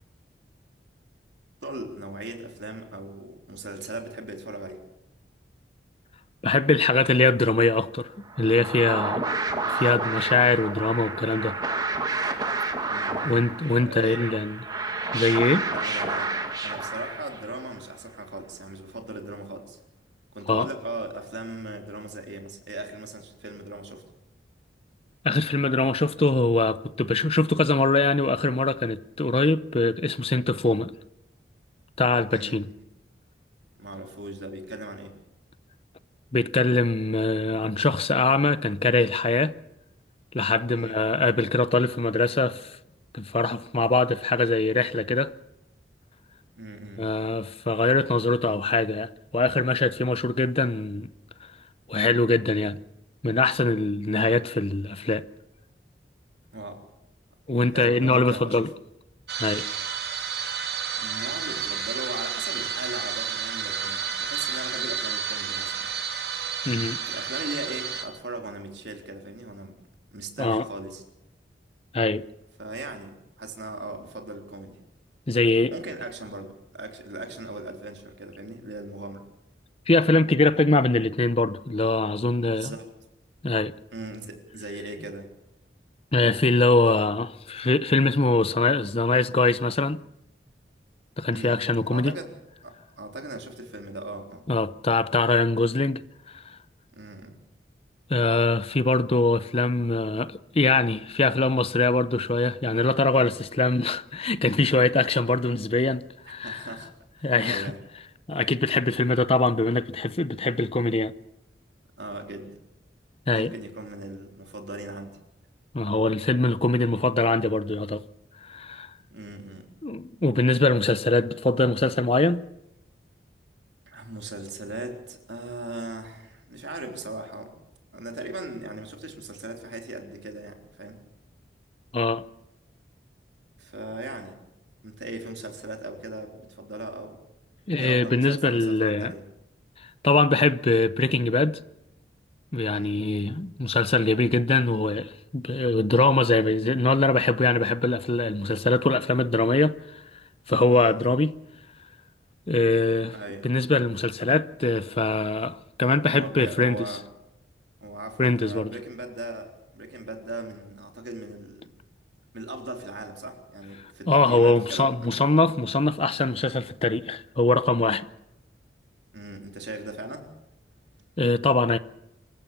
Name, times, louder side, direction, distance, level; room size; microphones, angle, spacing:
voice 1, 1.6-4.8 12.9-14.2 15.7-16.3 16.6-19.8 20.3-24.0 32.3-32.8 33.8-35.1 40.7-41.0 46.6-47.0 56.5-56.8 57.7-58.7 61.0-65.9 67.1-69.8 70.1-71.0 72.6-74.8 75.7-79.2 82.4-82.9 83.9-85.3 91.3-92.3 92.6-94.4 96.9-97.4 106.4-106.9 107.4-107.8 112.0-112.6 113.3-115.2 119.1-119.7 123.9-127.6 127.9-131.0 133.6-134.4 134.8-137.2 137.8-139.2 142.7-142.9 150.7-151.1 153.1-153.4 156.1-157.0 157.8-161.7 162.3-164.9 169.1-170.3, right 2 dB, 90° right, 3.8 m, -38 dB
voice 2, 6.4-9.2 9.7-11.6 13.3-14.5 15.1-15.7 20.5-20.7 25.2-30.9 32.0-32.7 36.3-39.5 40.3-42.8 43.1-45.3 47.0-51.1 51.9-52.8 53.2-55.2 57.5-58.7 59.4-59.6 66.7-67.0 70.4-70.7 71.9-72.2 75.3-75.7 79.9-82.7 83.4-83.7 86.1-90.0 91.2-92.1 94.5-96.0 96.3-96.4 98.1-106.0 106.3-106.7 107.2-107.7 108.3-111.1 113.3-113.5 115.7-118.0 118.4-118.9 119.8-122.4 131.9-132.2 137.7-139.1 140.0-141.5 142.5-150.0 150.5-151.3 152.5-153.1 153.4-156.8 158.2-158.7 164.1-168.1 171.2-171.8, left 3 dB, 35° left, 0.7 m, -23 dB
sound 1, 8.3-17.7, right 3 dB, 20° right, 1.9 m, -29 dB
sound 2, 59.3-68.0, right 7 dB, 70° right, 2.7 m, -31 dB
26.0 x 15.0 x 7.1 m
head